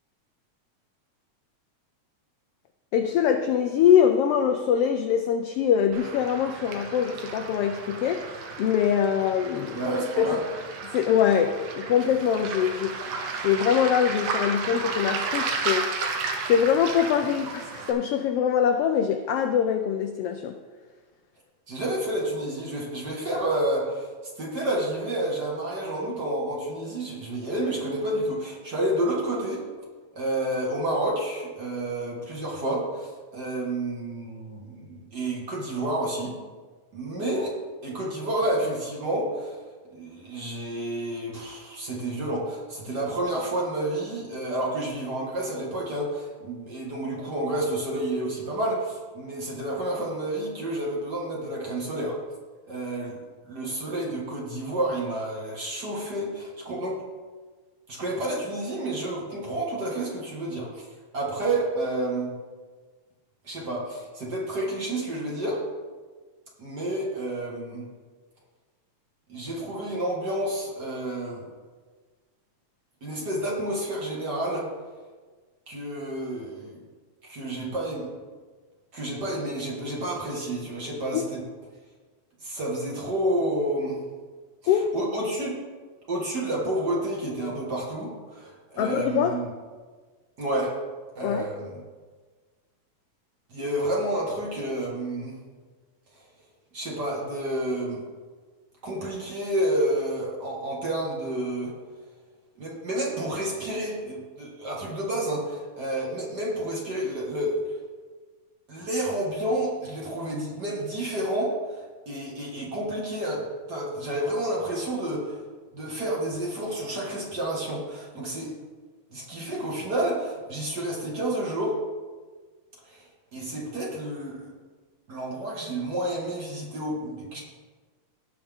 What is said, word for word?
Et tu sais, la Tunisie, vraiment le soleil, je l'ai senti euh, différemment sur ma peau, je sais pas comment expliquer, mais euh, Ouais, à ce point-là. c'est ouais, complètement. J'ai j'ai- j'ai vraiment là, je me suis rendu compte que l'Afrique, c'est c'est vraiment pour Paris, parce que ça me chauffait vraiment la peau, mais j'ai adoré comme destination. J'ai jamais fait la Tunisie. Je vais, je vais faire euh, cet été là, j'y vais. euh, J'ai un mariage en août en, en Tunisie. Je, je vais y aller, mais je connais pas du tout. Je suis allé de l'autre côté, euh, au Maroc, euh, plusieurs fois, euh, et Côte d'Ivoire aussi. Mais et Côte d'Ivoire là, effectivement, j'ai, pff, c'était violent. C'était la première fois de ma vie, euh, alors que je vivais en Grèce à l'époque, hein. Et donc du coup en Grèce le soleil il est aussi pas mal. Mais c'était la première fois de ma vie que j'avais besoin de mettre de la crème solaire. Euh, le soleil de Côte d'Ivoire, il m'a chauffé. Je, com- donc, je connais pas la Tunisie, mais je comprends tout à fait ce que tu veux dire. Après, euh, je sais pas, c'est peut-être très cliché ce que je vais dire, mais euh, j'ai trouvé une ambiance, euh, une espèce d'atmosphère générale que, que j'ai pas aimé, que j'ai pas aimé, j'ai j'ai pas apprécié, tu vois, je sais pas, c'était, ça faisait trop. Où? Au- Au-dessus, au-dessus de la pauvreté qui était un peu partout, En Côte euh, d'Ivoire? ouais, Ouais. euh, il y avait vraiment un truc, euh, je sais pas, de compliqué euh, en, en termes de. Mais, mais même pour respirer, de- un truc de base, hein, euh, m- même pour respirer, le- le- l'air ambiant, je l'ai trouvé di- même différent et, et- et compliqué, hein. T'as- J'avais vraiment l'impression de, de faire des efforts sur chaque respiration. Donc c'est ce qui fait qu'au final, j'y suis resté quinze jours et c'est peut-être le- l'endroit que j'ai le moins aimé visiter au,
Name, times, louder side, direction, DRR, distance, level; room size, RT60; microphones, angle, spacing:
voice 1, 2.9-9.8 10.2-10.3 10.8-20.6 81.1-81.2 84.7-84.9 88.8-89.3 91.2-91.5, left 8 dB, 85° left, 5 dB, 1.3 m, -23 dB
Waves surf, 5.9-17.9, right 4 dB, 90° right, 2.5 m, -33 dB
voice 2, 9.7-10.4 21.7-24.1 24.4-29.6 30.1-36.4 36.9-37.5 37.8-39.6 39.9-52.2 52.7-57.0 57.9-60.9 61.1-62.3 63.4-65.6 66.6-67.9 69.3-71.5 73.0-74.7 75.7-76.8 77.3-78.2 78.9-81.4 82.4-84.0 84.6-85.6 86.1-89.5 90.4-90.7 91.2-91.8 93.5-95.4 96.7-98.0 98.8-101.7 102.6-107.8 108.7-115.4 115.7-118.5 119.1-121.8 122.8-123.1 123.3-124.5 125.1-127.4, right 1 dB, 40° right, -4 dB, 2.1 m, -30 dB
17.0 x 6.3 x 3.6 m, 1.4 s
omnidirectional pair, 3.3 m